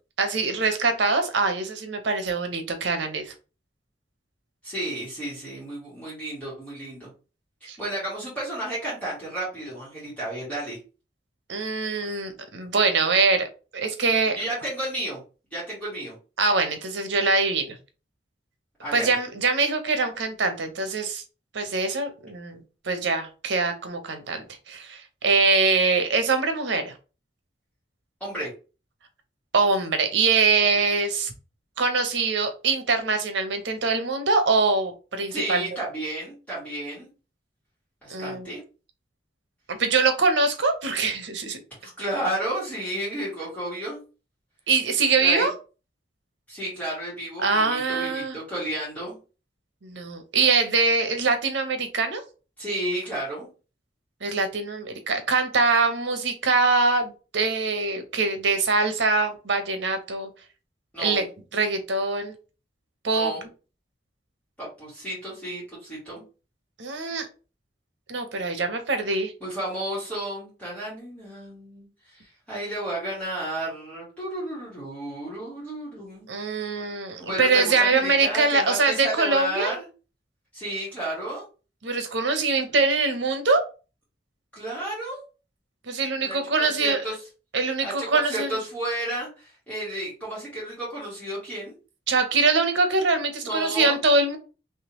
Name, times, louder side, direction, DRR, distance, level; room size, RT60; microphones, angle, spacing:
voice 1, 0.2-3.3 7.7-7.8 11.5-13.5 13.7-14.4 16.4-17.8 18.9-21.2 21.5-22.6 22.8-26.9 29.5-31.3 31.8-35.7 38.1-38.5 39.7-41.6 44.7-45.5 47.4-48.4 49.8-52.2 54.2-60.3 61.0-61.3 61.5-62.3 63.0-63.3 66.8-67.3 68.1-69.3 76.3-79.8 81.8-83.6 85.9-87.0 87.5-88.5 92.1-94.4, right 4 dB, 85° right, 8 dB, 0.9 m, -23 dB
voice 2, 4.6-7.1 7.8-10.8 14.3-15.2 15.5-16.1 18.8-19.2 28.2-28.5 35.3-37.1 38.0-38.6 41.8-44.0 45.2-45.5 46.5-49.2 52.6-53.5 60.9-61.3 63.1-63.4 64.6-66.2 69.4-71.9 72.5-76.6 77.2-79.8 80.5-81.4 84.5-85.2 86.2-87.1 87.8-91.7 93.4-94.0, right 1 dB, 10° left, -8 dB, 2.0 m, -32 dB
3.6 x 3.1 x 3.0 m, 0.33 s
head